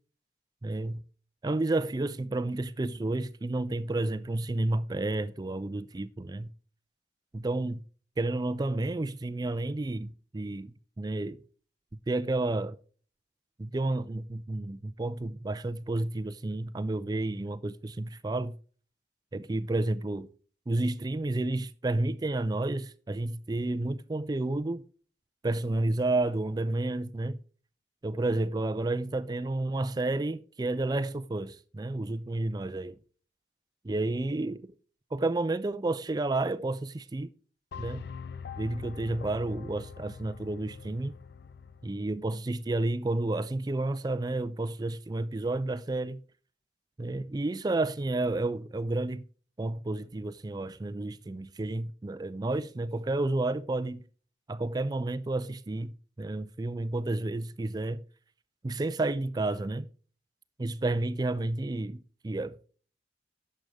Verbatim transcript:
É, é um desafio assim para muitas pessoas que não tem, por exemplo, um cinema perto ou algo do tipo, né? Então, querendo ou não também, o streaming além de, de, né, de ter aquela de ter uma- um, um- um ponto bastante positivo assim, a meu ver, e uma coisa que eu sempre falo é que, por exemplo, os streams eles permitem a nós a gente ter muito conteúdo personalizado, on demand, né? Então, por exemplo, agora a gente está tendo uma série que é The Last of Us, né? Os últimos de nós aí. E aí, a qualquer momento eu posso chegar lá, eu posso assistir, né? Desde que eu esteja, claro, o- a assinatura do streaming. E eu posso assistir ali quando, assim que lança, né? Eu posso assistir um episódio da série, né? E isso, assim, é, é o, é o grande ponto positivo, assim, eu acho, né? Dos streams. Que a gente, nós, né? Qualquer usuário pode, a qualquer momento, assistir, né, um filme, quantas vezes quiser e sem sair de casa, né? Isso permite realmente que,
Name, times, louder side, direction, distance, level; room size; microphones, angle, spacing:
voice 1, 0.6-1.0 1.4-6.5 7.3-7.8 8.2-11.4 12.1-12.8 13.6-18.6 19.3-20.3 20.7-24.8 25.4-27.4 28.0-33.0 33.8-34.6 35.1-37.3 37.8-38.0 38.6-41.1 41.8-46.2 47.0-49.2 49.6-54.0 54.5-58.0 58.6-59.9 60.6-62.7, right 2 dB, 25° right, 0.4 m, -31 dB
sound 1, 37.7-41.9, left 6 dB, 65° left, 0.3 m, -43 dB
11.5 x 7.7 x 3.5 m
head